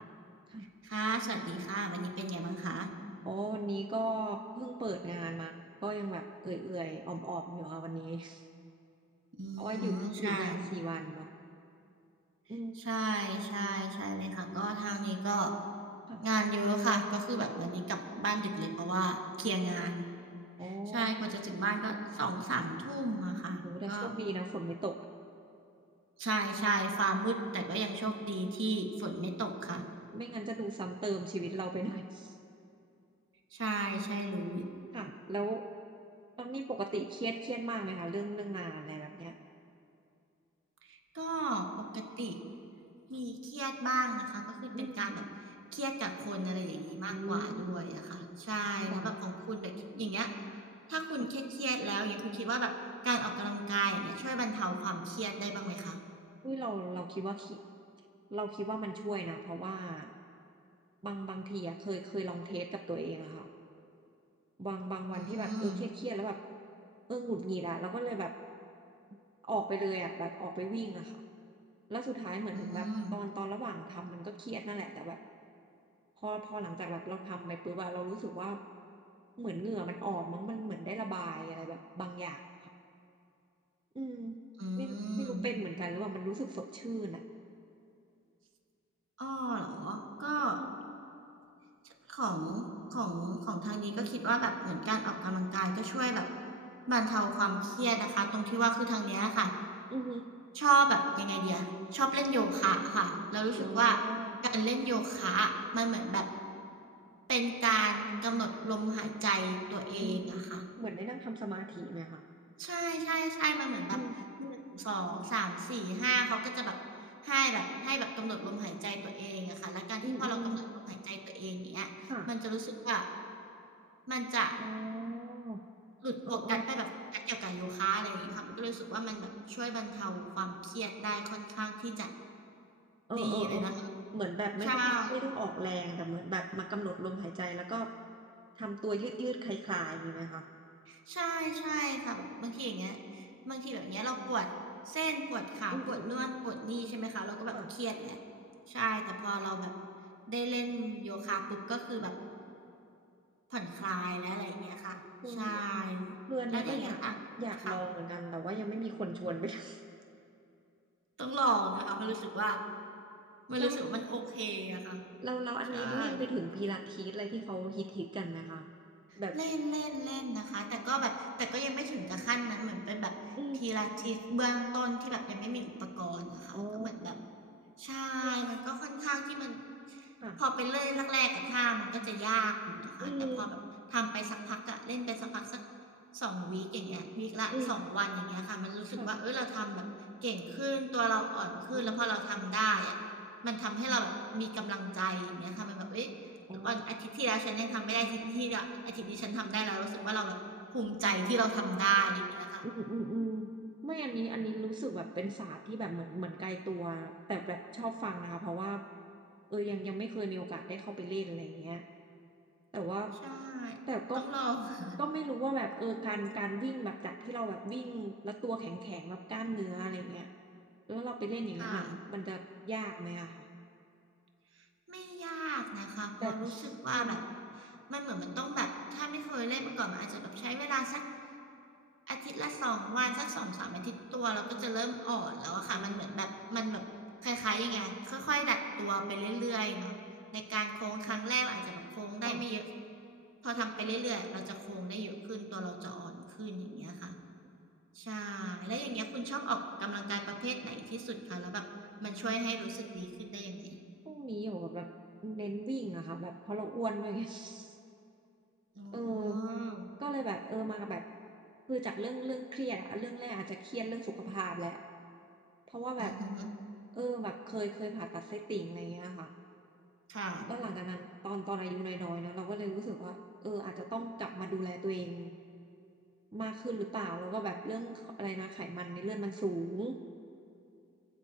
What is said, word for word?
ค่ะสวัสดีค่ะวันนี้เป็นไงบ้างคะอ๋อวันนี้ก็เพิ่งเปิดงานมาก็ยังแบบเอื่อยๆอ่อมๆอยู่ค่ะวันนี้ อืเพราะว่าหยุดมหยุดใช่งานสี่วันเนาะอืมใช่ใช่ใช่เลยค่ะก็ทางนี้ก็ค่ะงานเยอะค่ะก็คือแบบวันนี้กลับบ้านดึกเลยเพราะว่าเคลียร์งานอ๋อใช่กว่าจะถึงบ้านก็สองถึงสามทุ่มอะค่ะโอ้โฮแต่ก็โชคดีนะฝนไม่ตกอะใช่ๆฟ้ามืดแต่ก็ยังโชคดีที่ฝนไม่ตกค่ะไม่งั้นจะดูซ้ำเติมชีวิตเราไปหน่อย ใช่ใช่เลยค่ะแล้วแล้วนี่ปกติเครียดเครียดมากไหมคะเรื่องเรื่องงานอะไรแบบเนี้ยก็ปกติมีเครียดบ้างนะคะก็คือเป็นอืมการแบบเครียดกับคนอะไรอย่างงี้อืมากกว่ามด้วยอะค่ะใช่แล้วแบบค่ะของคุณแบบอย่างเงี้ยถ้าคุณเครียดๆแล้วอย่างเงี้ยคุณคิดว่าแบบการออกกำลังกายอย่างเงี้ยช่วยบรรเทาความเครียดได้บ้างไหมคะอุ๊ยเราเราคิดว่าคิเราคิดว่ามันช่วยนะเพราะว่าบางบางทีอะเคยเคยลองเทสกับตัวเองอะค่ะ บางบางวัอืนที่แบบเออมเครียดๆแล้วแบบเออหงุดหงิดอะเราก็เลยแบบออกไปเลยอะแบบออกไปวิ่งอะค่ะแล้วสุดท้ายเหมือนอืถึงแบบมตอนตอนระหว่างทำมันก็เครียดนั่นแหละแต่แบบพอพอหลังจากแบบเราทำไปปุ๊บอะเรารู้สึกว่าเหมือนเหงื่อมันออกมั้งมันเหมือนได้ระบายอะไรแบบบางอย่างอะค่ะอืมอืไม่ไม่รู้เป็นมเหมือนกันหรือเปล่ามันรู้สึกสดชื่นอะอ้อเหรอก็อืมชของของของทางนี้ก็คิดว่าแบบเหมือนการออกกำลังกายก็ช่วยแบบบรรเทาความเครียดนะคะตรงที่ว่าคือทางเนี้ยอะค่ะ อือฮึชอบแบบยังไงดีอะชอบเล่นโยคะค่ะแล้วรู้อ๋สึกว่าอการเล่นโยคะอะมันเหมือนแบบเป็นการกำหนดลมหายใจตัวเออืมงอะค่ะเหมือนได้นั่งทำสมาธิไหมคะใช่ๆๆมันเหมือนแบบอืมหนึ่ง สอง สาม สี่ ห้าเขาก็จะแบบให้แบบให้แบบกำหนดลมหายใจตัวเองอะค่ะแล้วการอืที่พอเรามกำหนดลมๆหายใจตัวเองอย่างเงี้ยค่ะมันจะรู้สึกว่ามันจะ อ๋อหลุดเออโฟกัสไปแบบๆ โฟกัสเกี่ยวกับโยคะอะไรอย่างงี้ค่ะมันก็เลยรู้สึกว่ามันแบบช่วยบรรเทาความเครียดได้ค่อนข้างที่จะเออดีเลยนะคะๆๆเหมือนแบบไม่ใช่ต้องไม่ต้องออกแรงแต่เหมือนแบบมากำหนดลมหายใจแล้วก็ทำตัวยืดๆคลายๆอย่างงี้ไหมคะใช่ใช่ค่ะแบบบางทีอย่างเงี้ยบางทีแบบเนี้ยเราปวดเส้นปวดขาอืปวดนู่นมๆๆปวดนี่ใช่ไหมคะเราก็แบบค่ะเครียดแล้วใช่แต่พอเราแบบได้เล่นโยคะปุ๊บก็คือแบบผ่อนคลายแล้วอะไรอย่างเงี้ยค่ะเอใช่อคืออันแล้วเนี้ยก็อยากอย่างเงี้ยค่ะอยากลค่ะ องเหมือนกันแต่ว่ายังไม่มีคนชวนไปทำ ต้องลองนะคะมันรู้สึกว่ามันแล้วรู้สึกว่ามันโอเคอะค่ะแล้วแล้วอันใช่นี้เล่นไปถึง Pilates อะไรที่เขาฮิตๆกันไหมคะแบบเล่นเล่นเล่นนะคะแต่ก็แบบแต่ก็ยังไม่ถึงกับขั้นนั้นเหมือนเป็นแบบ อืม Pilates เบื้องต้นที่แบบยังไม่มีอุปกรณ์อะค่ะอ๋อก็เหมือนแบบใช่มันก็ค่อนข้างที่มันค่ะพอไปเล่นแรกๆอะท่ามันก็จะยากอยู่นะอืคะแต่พอแบบมทำไปสักพักอะเล่นไปสักพักสักสองวีกอย่างเงี้ยวีกละอืมสองวันอย่างเงี้ยค่ะมันรู้สึกว่าค่ะเฮ้ยเราทำแบบเก่งขึ้นตัวเราอ่อนขึ้นแล้วพอเราทำได้อะมันทำให้เราแบบมีกำลังใจอย่างเงี้ยค่ะมันแบบเฮ้ย อ๋อวันอาทิตย์ที่แล้วฉันยังทำไม่ได้อาทิตย์ที่แล้วอาทิตย์นี้ฉันทำได้แล้วรู้สึกว่าเราแบบภูมิใจที่เราทำได้อย่างเงี้ยค่ะอืมๆๆไม่อันนี้อันนี้รู้สึกแบบเป็นศาสตร์ที่แบบเหมือนเหมือนไกลตัวแต่แบบชอบฟังนะคะเพราะว่าเออยังยังไม่เคยมีโอกาสได้เข้าไปเล่นอะไรอย่างเงี้ย แต่ว่าใช่แต่ก็ต้องลอง ก็ไม่รู้ว่าแบบเออการการวิ่งแบบจากที่เราแบบวิ่งแล้วตัวแข็งๆแบบกล้ามเนื้ออะไรอย่างเงี้ยแล้วเราไปเล่นอย่างเงี้ยค่ะมันมันจะยากไหมอะคะไม่ยากนะคะเพแบบราะรู้สึกว่าอืมแบบมันเหมือนมันต้องแบบถ้าไม่เคยเล่นมาก่อนมันอาจจะแบบใช้เวลาสักอาทิตย์ละสองวันสักสองถึงสามอาทิตย์ตัวเราก็จะเริ่มอ่อนแล้วอะค่ะมันเหมือนแบบมันแบบคล้ายๆยังไงค่อยๆดัดตัวไปเรื่อยๆเนาะในการโค้งครั้งแรกเราอาจจะแบบโค้งได้ไม่ค่ะเยอะพอทำไปเรื่อยๆเราจะโค้งได้เยอะขึ้นตัวเราจะอ่อนขึ้นอย่างเงี้ยค่ะใช่แล้วอย่างเงี้ยคุณชอบออกกำลังกายประเภทไหนที่สุดคะแล้วแบบมันช่วยให้รู้สึกดีขึ้นได้ยังไง พรุ่งนี้โอ้โฮแบบเน้นวิ่งอะค่ะแบบเพราะเราอ้วนด้วยไง อ๋เอออก็เลยแบบเออมาแบบคือจากเรื่องเรื่องเครียดอะเรื่องแรกอาจจะเครียดเรื่องสุขภาพแหละเพราะว่าแบบอือฮึเออแบบเคยเคยผ่าตัดไส้ติ่งอะไรอย่างเงี้ยค่ะ ค่ะแล้วหลังจากนั้นตอนตอนอายุน้อยๆเนาะเราก็เลยรู้สึกว่าเอออาจจะต้องกลับมาดูแลตัวเองมากขึ้นหรือเปล่าแล้วก็แบบเรื่องขอะไรนะไขมันในเลือดมันสูง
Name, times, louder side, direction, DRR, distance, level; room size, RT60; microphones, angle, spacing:
voice 1, 0.8-2.9 9.4-10.6 12.8-15.5 16.2-20.1 20.6-24.1 26.2-29.8 33.5-34.7 40.9-41.6 41.9-42.4 43.1-45.2 45.7-50.3 50.9-52.7 53.0-56.0 65.1-65.8 72.5-73.2 84.6-85.5 89.2-90.6 92.1-92.7 92.9-96.3 96.9-99.5 100.5-104.0 104.4-106.2 107.3-110.7 112.6-114.0 114.4-116.7 117.2-123.0 124.1-124.5 126.0-126.9 127.1-132.1 133.2-133.7 134.6-135.2 140.9-144.5 144.9-148.2 148.7-149.7 150.3-152.1 153.5-155.0 155.3-156.2 156.5-157.1 157.7-157.8 161.2-162.6 163.5-165.0 165.7-166.2 169.3-175.7 176.0-177.1 177.8-179.6 179.9-180.1 180.4-183.1 183.4-183.6 183.9-185.5 186.1-189.8 190.2-192.9 193.4-196.1 196.5-200.3 200.7-202.7 213.2-213.7 214.1-215.0 221.6-222.0 224.9-227.2 227.9-231.0 232.1-236.8 237.2-239.9 240.3-242.6 243.4-247.2 247.9-251.6 252.0-253.8 258.8-259.9 266.0-266.5 270.1-270.5, right 3 dB, 65° right, 3 dB, 1.4 m, -34 dB
voice 2, 3.3-5.5 5.8-8.4 9.6-11.3 12.5-12.8 16.1-16.2 19.5-19.7 20.6-21.1 23.6-25.0 29.8-29.9 30.1-32.4 34.9-35.6 36.4-39.4 44.7-45.1 47.1-47.7 48.9-49.1 51.2-51.3 56.4-57.6 58.3-60.1 61.0-63.5 64.6-66.4 67.1-68.3 69.4-71.2 71.9-75.2 76.2-78.6 79.4-82.7 83.9-84.4 84.8-87.2 90.6-90.7 99.9-100.3 103.6-104.3 110.0-110.5 110.8-112.2 113.7-114.2 120.0-120.6 122.1-122.3 124.6-125.6 126.3-126.6 133.1-133.8 134.1-137.9 138.6-140.4 145.7-146.3 147.5-147.7 155.2-155.6 156.3-157.0 157.4-159.8 163.6-163.8 165.2-168.7 169.2-169.4 173.4-173.6 176.5-176.9 178.2-178.3 180.2-180.4 183.0-183.5 187.5-187.7 189.0-189.1 191.7-192.2 196.5-196.8 202.6-203.5 203.8-208.8 209.5-211.8 212.7-213.2 213.9-214.3 215.0-220.3 220.9-222.4 222.7-223.5 226.2-227.2 235.7-236.0 242.2-242.4 243.6-243.7 254.0-254.9 255.2-257.7 258.9-259.4 260.0-261.0 261.7-264.8 265.7-266.2 266.9-269.3 270.5-273.2 273.4-275.4 276.3-280.0, right 2 dB, 25° right, 4 dB, 0.5 m, -38 dB
28.0 x 15.0 x 2.8 m, 2.6 s
head